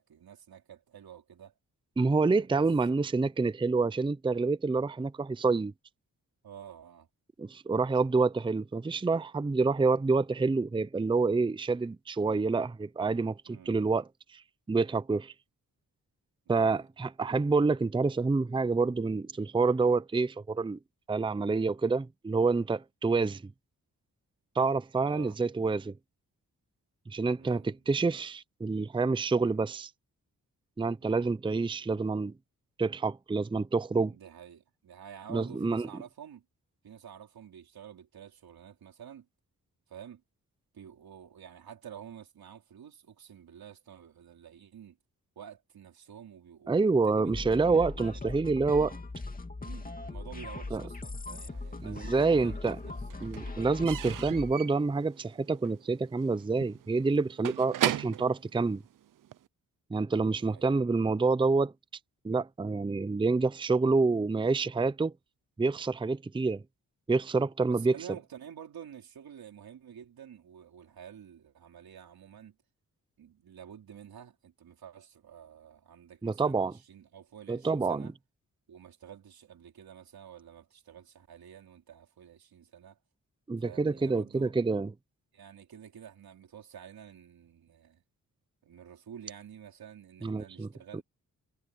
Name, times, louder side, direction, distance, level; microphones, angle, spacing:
voice 1, 0.0-1.5 2.4-2.7 6.4-7.1 13.5-14.0 16.5-16.9 25.1-25.4 27.4-27.7 31.0-31.3 34.1-36.4 36.8-39.3 39.9-40.2 40.7-45.0 45.4-46.8 47.0-48.2 49.6-53.3 60.3-60.7 67.7-72.6 73.2-78.1 78.7-83.0 83.6-84.5 85.3-88.0 88.6-91.0, right 9 dB, 90° right, 4.1 m, -50 dB
voice 2, 2.0-5.7 7.4-14.4 14.7-15.3 16.5-20.8 21.1-23.5 24.6-25.9 27.1-29.9 30.8-32.3 32.8-34.1 35.3-35.9 46.7-48.9 50.7-50.8 51.8-52.8 53.2-58.8 59.9-61.7 62.2-65.1 65.6-66.6 67.1-67.9 76.2-76.7 77.5-78.1 83.5-84.9 90.2-91.0, right 4 dB, 15° right, 0.5 m, -27 dB
sound 1, 47.3-54.7, left 3 dB, 25° left, 2.6 m, -40 dB
Slam / Squeak / Wood, 51.6-52.4 52.7-59.5, right 12 dB, 65° right, 0.5 m, -37 dB
wide cardioid pair, 110°, 35 cm